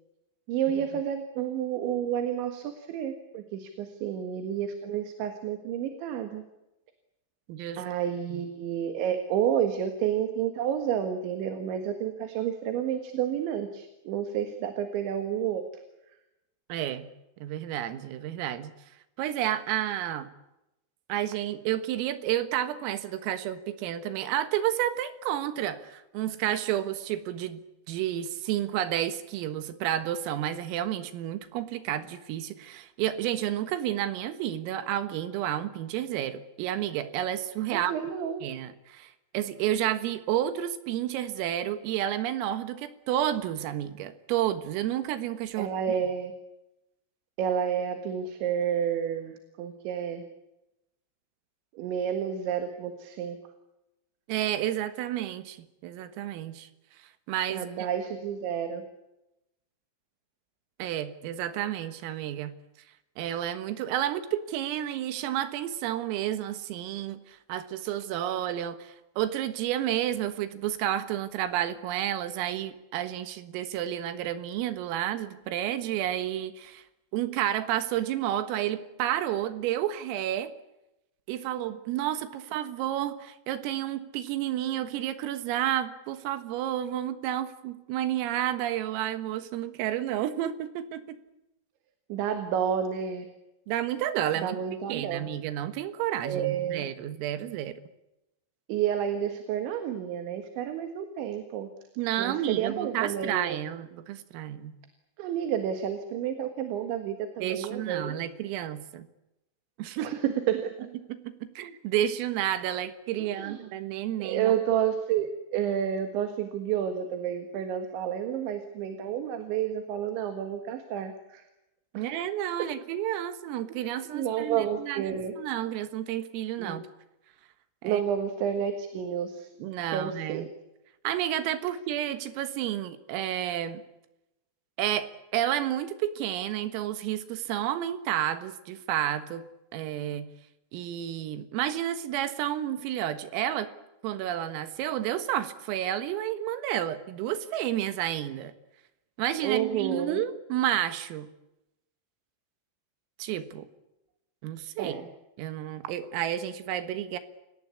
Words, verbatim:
E eu ia fazer o o animal sofrer, porque, tipo assim, ele ia ficar num espaço muito limitado. Justo. Aí, eh, hoje eu tenho um quintalzão, entendeu, mas eu tenho um cachorro extremamente dominante, não sei se dá pra pegar algum outro. É, é verdade, é verdade. Pois é, a a a gen eu queria eu estava com essa do cachorro pequeno também. Até você até encontra uns cachorros tipo de de cinco a dez quilos pra adoção, mas é realmente muito complicado, difícil. E eu gente, eu nunca vi na minha vida alguém doar um pincher zero. E amiga, ela é Eu surreal também não. pequena. Assim, eu já vi outros pincher zero e ela é menor do que todos, amiga, todos. Eu nunca vi um cachorro Ela é ela é a Pinscher, como que é? Menos zero ponto cinco. É, exatamente, exatamente. Mas Abaixo de zero. é, exatamente, amiga. Ela é muito, ela é muito pequena e chama atenção mesmo, assim. As pessoas olham. Outro dia mesmo, eu fui buscar o Arthur no trabalho com elas, aí a gente desceu ali na graminha do lado do prédio, e aí um cara passou de moto, aí ele parou, deu ré e falou: Nossa, por favor, eu tenho um pequenininho, eu queria cruzar, por favor, vamos dar um- uma ninhada. Aí eu, ai, moço, não quero não. Dá dó, né? Dá muita dó, ela é Dá muito muita pequena, dó. amiga, não tenho coragem. Zero, zero, zero. E ela ainda é super novinha, né, espera mais um tempo. Não, Mas amiga, seria eu vou bom castrar também. ela, vou castrar ela. Amiga, deixa ela experimentar o que é bom da vida também, Deixo às não, ela é vezes. criança. Deixo nada, ela é criança, ela é neném. Não... Eu tô assim, é, eu tô assim com o Guioso também. O Fernando fala, ele não vai experimentar uma vez, eu falo, não, vamos castrar. É, não, ela é criança, não. Criança não Não experimenta vamos nada disso, ter, não. Criança não tem filho, não. não vamos ter netinhos tão Não, cedo. é. Amiga, até porque, tipo assim, é, é, ela é muito pequena, então os riscos são aumentados, de fato. É, e imagina se der só um filhote. Ela, quando ela nasceu, deu sorte, que foi ela e a irmã dela, e duas fêmeas ainda. Imagina, Uhum. nenhum macho. Tipo, não sei. É. Eu não, eu- aí a gente vai brigar.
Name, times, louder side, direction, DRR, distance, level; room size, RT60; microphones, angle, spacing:
voice 1, 0.5-6.4 7.8-15.6 37.7-38.4 45.6-46.3 47.4-50.2 51.7-53.4 57.5-58.8 92.1-93.3 94.4-95.3 96.2-96.8 98.7-101.7 102.2-103.6 105.2-108.2 110.0-110.7 113.2-113.7 114.2-121.5 122.0-122.2 122.6-122.7 124.1-125.3 126.6-126.8 127.8-129.5 129.9-130.5 149.4-150.2 154.8-155.1, right 9 dB, 70° right, 7 dB, 3.8 m, -30 dB
voice 2, 7.5-7.8 8.3-8.4 16.7-17.1 17.4-18.7 19.2-20.3 21.1-37.9 38.4-45.7 54.3-56.7 57.3-57.7 60.8-62.6 63.2-76.8 77.1-80.5 81.3-91.2 93.7-94.6 94.9-97.8 102.0-104.8 107.4-109.1 109.8-110.1 111.1-114.5 121.9-125.1 125.4-126.9 127.8-128.0 129.6-130.5 131.1-133.8 134.8-139.5 139.7-140.3 140.7-143.7 144.0-148.5 149.2-151.3 153.2-153.7 154.4-155.0 155.4-157.2, right 12 dB, 85° right, 10 dB, 4.2 m, -31 dB
29.5 x 18.5 x 8.4 m, 0.92 s
omnidirectional pair, 5.8 m